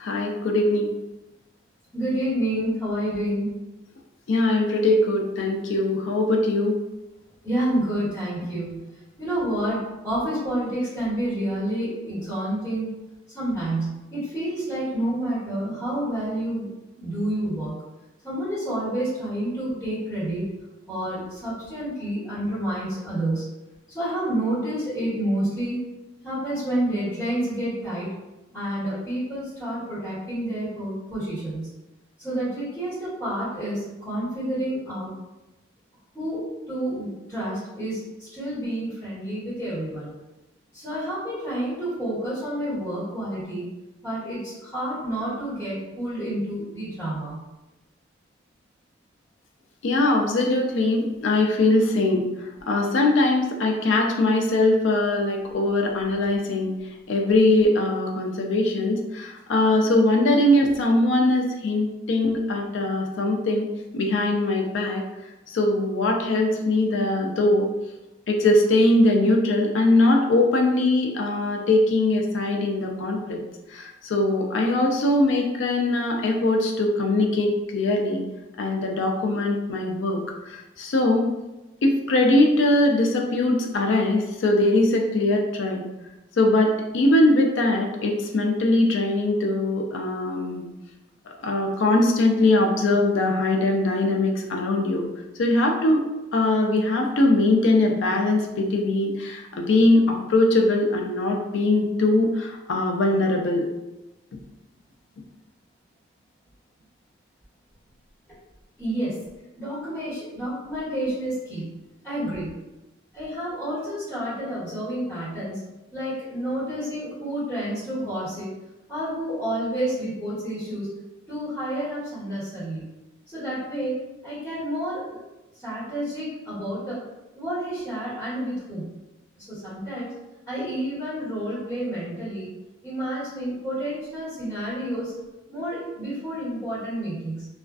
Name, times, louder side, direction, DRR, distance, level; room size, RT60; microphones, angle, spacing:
voice 1, 0.0-0.9 4.3-6.8 49.8-52.3 52.7-56.7 57.1-63.7 63.9-65.0 65.5-67.7 68.3-73.4 73.7-78.2 78.6-80.2 80.5-81.3 81.8-85.9 86.4-90.7 91.4-95.1 95.4-96.0 96.3-103.7, left 2 dB, 70° left, 1 dB, 0.4 m, -21 dB
voice 2, 1.9-3.5 7.4-8.9 9.2-13.0 13.3-16.7 17.0-17.7 18.2-20.5 20.9-23.4 23.9-25.8 26.2-28.1 28.5-31.7 32.2-35.1 36.1-40.1 40.7-43.6 44.0-47.4 108.8-109.2 109.6-111.8 112.0-112.5 113.1-115.6 115.9-118.5 118.9-120.9 121.3-122.8 123.3-123.9 124.2-125.2 125.6-127.0 127.3-128.9 129.5-130.1 130.5-132.5 132.8-135.1 135.5-137.5, right 1 dB, 5° left, -15 dB, 1.3 m, -29 dB
2.4 x 2.4 x 2.3 m, 1.0 s
head